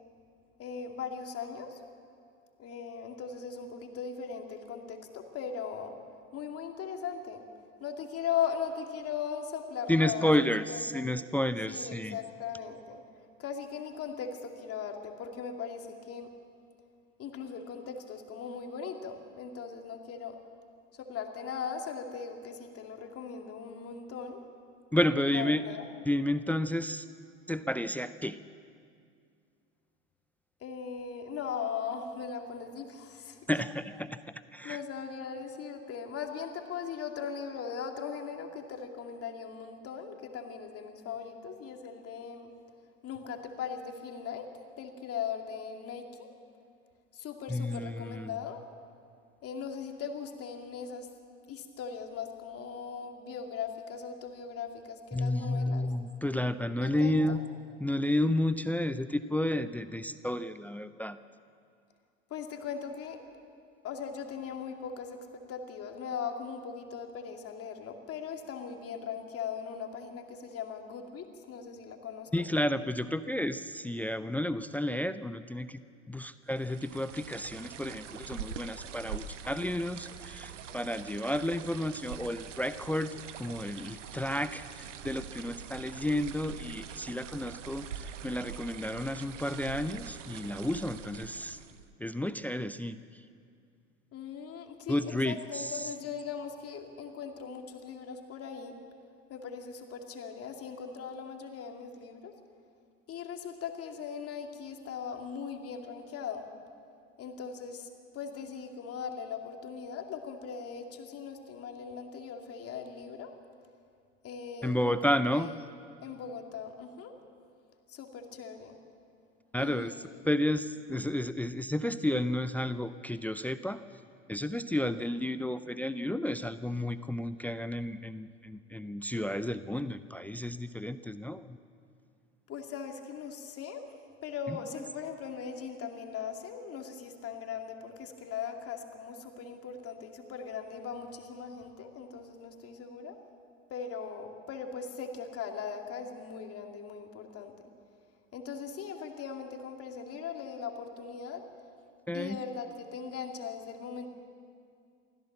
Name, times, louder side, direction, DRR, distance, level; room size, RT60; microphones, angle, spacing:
voice 1, 0.6-1.8 2.6-6.0 6.3-7.4 7.8-10.3 10.7-11.1 11.7-13.0 13.4-16.3 17.2-20.4 21.0-24.4 25.3-25.8 30.6-33.4 34.6-42.5 43.0-44.5 44.8-46.3 47.1-48.7 49.4-51.1 51.5-55.9 56.8-57.4 62.3-63.2 63.8-72.5 94.1-98.7 99.3-102.3 103.1-106.4 107.2-113.3 114.2-115.6 116.0-117.1 117.9-118.7 119.5-120.2 132.5-133.8 134.2-143.2 143.7-147.5 148.3-151.5 152.1-154.1, left 7 dB, 40° left, 3 dB, 2.5 m, -39 dB
voice 2, 9.9-12.2 24.9-25.6 26.1-27.1 27.5-28.4 33.5-34.8 47.5-48.4 55.1-57.4 57.8-61.2 72.3-75.8 76.1-91.6 92.0-93.0 94.9-95.9 114.6-115.6 119.5-119.9 120.2-123.8 124.3-131.6 134.5-134.8 152.1-152.4, left 1 dB, 5° left, 13 dB, 0.4 m, -31 dB
sound 1, 76.5-91.9, right 8 dB, 80° right, 1.0 m, -44 dB
24.0 x 15.5 x 7.5 m, 2.3 s
hypercardioid pair, 85°, 37 cm